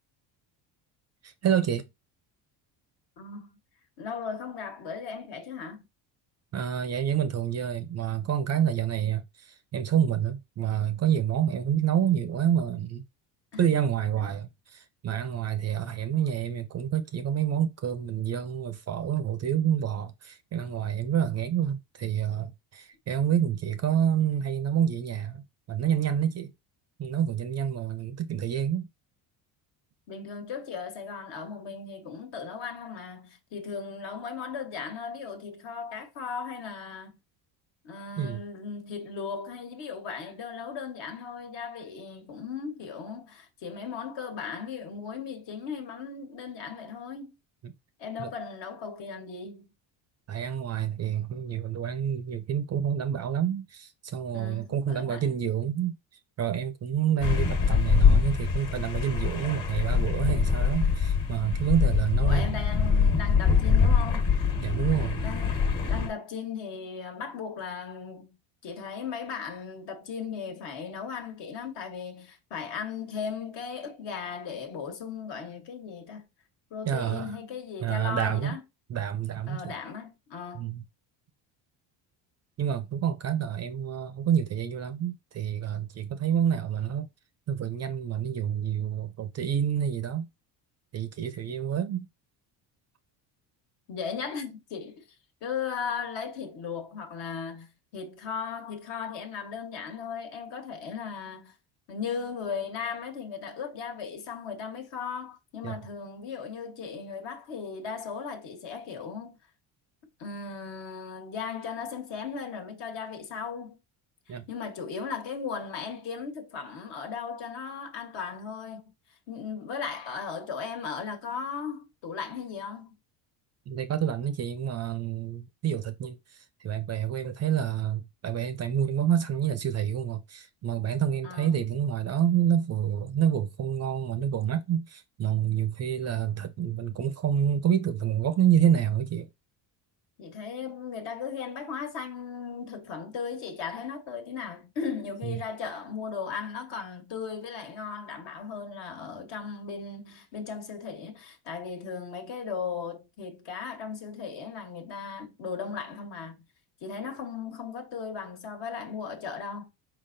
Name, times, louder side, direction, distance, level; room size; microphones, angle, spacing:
voice 1, 1.2-1.8 6.5-13.0 13.6-26.5 27.0-28.9 38.2-38.4 47.6-47.7 48.2-48.3 50.3-56.0 56.4-62.6 64.6-65.2 76.9-77.3 77.8-78.6 78.9-79.7 80.5-80.8 82.6-87.1 87.5-90.3 90.9-92.1 105.6-105.8 114.3-114.5 123.7-139.3 145.2-145.4, right 9 dB, 35° right, 0.4 m, -28 dB
voice 2, 3.2-3.6 4.0-5.9 13.5-13.7 14.2-14.3 30.1-37.2 37.8-47.4 48.0-49.7 54.3-55.3 62.2-64.3 65.2-68.3 68.6-76.3 76.7-78.6 79.5-80.7 93.9-95.0 95.4-101.5 101.9-109.4 110.2-113.8 114.3-118.9 119.3-123.0 131.2-131.5 140.2-156.4 156.8-159.7, left 6 dB, 65° left, 1.5 m, -37 dB
sound 1, 57.2-66.1, left 6 dB, 45° left, 1.5 m, -24 dB
4.5 x 3.7 x 2.6 m
cardioid pair, 105°, 47 cm